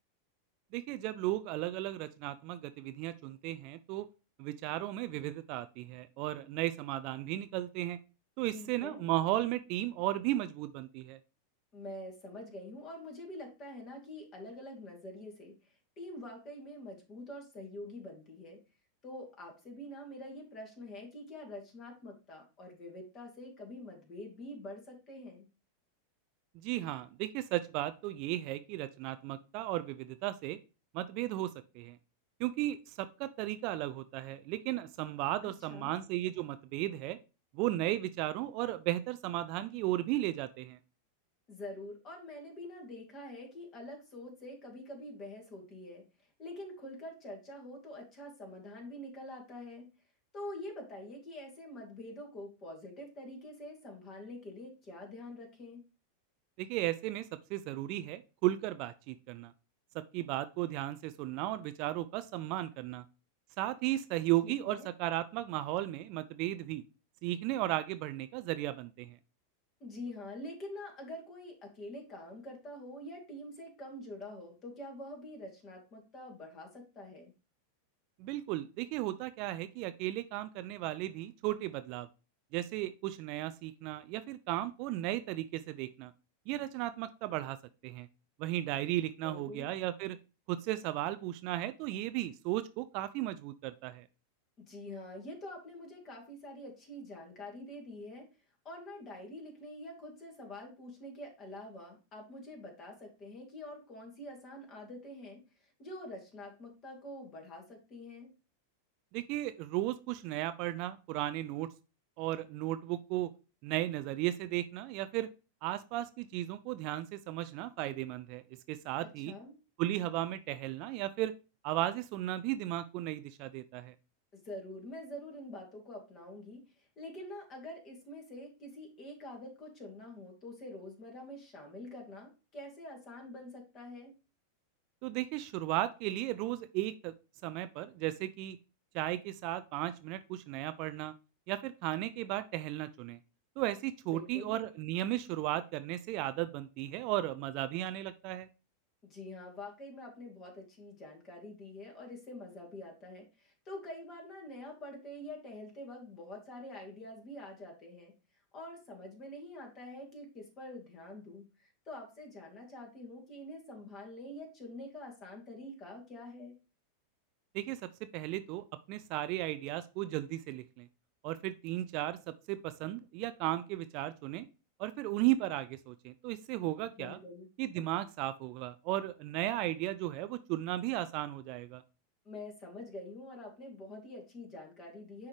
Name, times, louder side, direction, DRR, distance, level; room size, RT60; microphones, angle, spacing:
voice 1, 0.7-4.1 4.4-8.0 8.4-11.2 26.5-30.6 30.9-32.0 32.4-37.2 37.5-40.8 56.6-59.5 59.9-63.0 63.6-66.8 67.2-69.2 78.2-82.1 82.5-86.1 86.5-87.6 87.8-88.1 88.4-90.2 90.5-94.0 109.1-111.7 112.2-113.3 113.6-115.3 115.6-118.4 118.7-119.3 119.8-121.3 121.6-123.9 135.0-137.1 137.4-138.6 138.9-141.1 141.5-143.2 143.6-148.5 167.5-167.8 168.1-170.9 171.2-172.2 172.5-174.5 174.8-177.2 177.6-181.8, right 15 dB, 45° right, 12 dB, 0.4 m, -35 dB
voice 2, 8.5-9.0 11.7-18.6 19.0-25.5 35.7-36.0 41.5-46.0 46.4-49.9 50.3-55.8 64.4-64.9 69.8-77.3 89.2-89.7 94.6-98.3 98.6-108.3 119.0-119.6 124.3-134.1 144.1-144.6 149.0-158.1 158.5-166.5 177.0-177.5 182.2-185.3, left 1 dB, 30° left, 1 dB, 2.4 m, -46 dB
9.9 x 3.6 x 3.0 m, 0.31 s
figure-of-eight pair, 90°, 0 cm